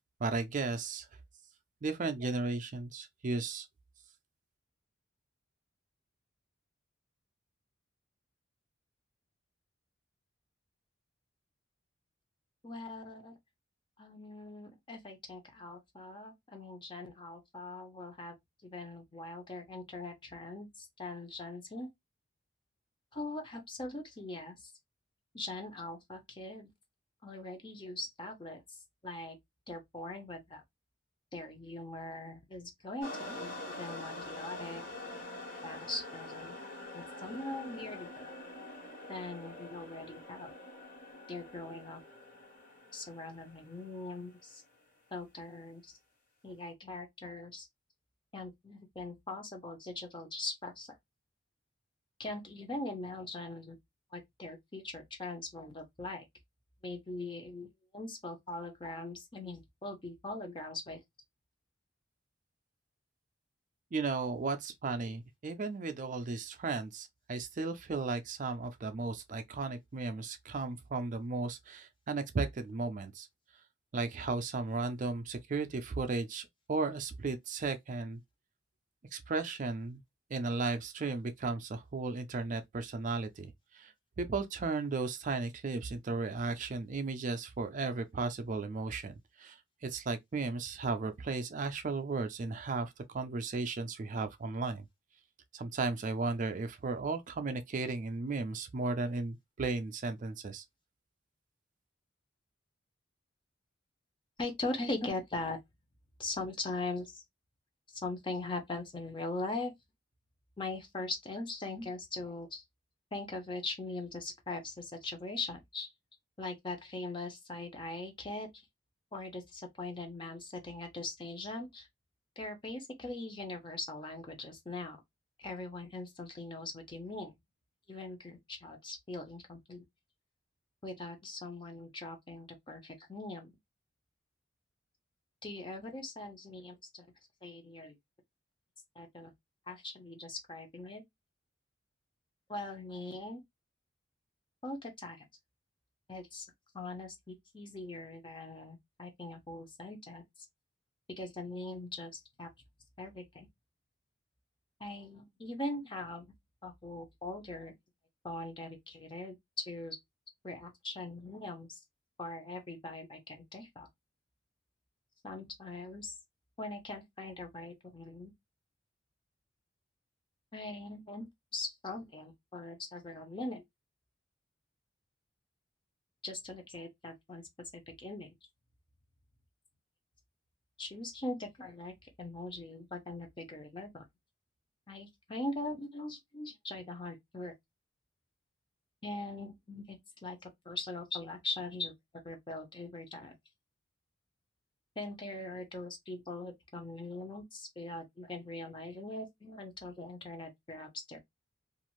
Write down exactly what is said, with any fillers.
But I guess different generations use Well, um, if I think alpha, I mean Gen Alpha will have even wilder internet trends than Gen Z. Oh, absolutely yes. Gen Alpha kids already use tablets like they're born with them. Their humor is going to be even more chaotic, faster, and somehow weirder than we already have. They're growing up surrounded by memes, filters, A I characters, and even possible digital espresso. Can't even imagine what their future trends will look like. Maybe memes will holograms, I mean, will be holograms with. You know what's funny? Even with all these trends, I still feel like some of the most iconic memes come from the most unexpected moments, like how some random security footage or a split second expression in a live stream becomes a whole internet personality. People turn those tiny clips into reaction images for every possible emotion. It's like memes have replaced actual words in half the conversations we have online. Sometimes I wonder if we're all communicating in memes more than in plain sentences. I totally get that. Sometimes something happens in real life. My first instinct is to think of which meme describes the situation, like that famous side eye kid or the disappointed man sitting at the station. They're basically universal languages now. Everyone instantly knows what you mean. Even group chats feel incomplete without someone dropping the perfect meme. Do you ever send memes to explain your instead of actually describing it? Well, me, all the time. It's honestly easier than typing a whole sentence because the meme just captures everything. I even have a whole folder on dedicated to reaction memes for every vibe I can think of. Sometimes when I can't find the right one, I end up scrolling for several minutes just to locate that one specific image. Choosing the correct emoji but on a bigger level. I kind of enjoy the hard work. And it's like a personal collection you've ever built over time. Then there are those people who become memes without even realizing it until the internet grabs their.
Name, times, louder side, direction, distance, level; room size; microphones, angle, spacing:
voice 1, 0.2-1.1 1.8-3.7 63.9-73.3 73.9-78.2 79.1-80.0 80.3-94.9 95.5-100.6, right 3 dB, 40° right, 0.4 m, -35 dB
voice 2, 12.6-13.4 14.0-18.4 18.6-21.9 23.1-24.7 25.3-26.7 27.2-28.8 29.0-29.4 29.7-30.6 31.3-34.8 35.6-36.5 36.9-38.3 39.1-40.5 41.3-42.0 42.9-44.6 45.1-46.0 46.4-47.7 48.3-51.0 52.2-53.8 54.1-56.2 56.8-57.7 57.9-61.0 104.4-105.6 106.2-107.2 107.9-109.7 110.6-112.6 113.1-115.9 116.4-118.7 119.1-121.9 122.4-125.0 125.4-127.3 127.9-129.8 130.8-133.5 135.4-137.1 137.4-137.9 139.0-139.3 139.7-141.0 142.5-143.4 144.6-145.2 146.1-146.5 146.7-150.2 151.2-152.5 153.0-153.5 154.8-156.3 156.6-157.7 158.2-160.0 160.4-161.8 162.2-163.9 165.2-166.2 166.6-168.3 170.5-171.3 171.5-173.6 176.2-177.4 177.7-178.3 180.8-184.0 184.9-187.5 189.0-191.9 192.2-193.3 195.0-201.2, left 2 dB, 25° left, 0.7 m, -41 dB
sound 1, 33.0-44.5, left 2 dB, 45° left, 1.3 m, -45 dB
2.5 x 2.4 x 3.0 m
head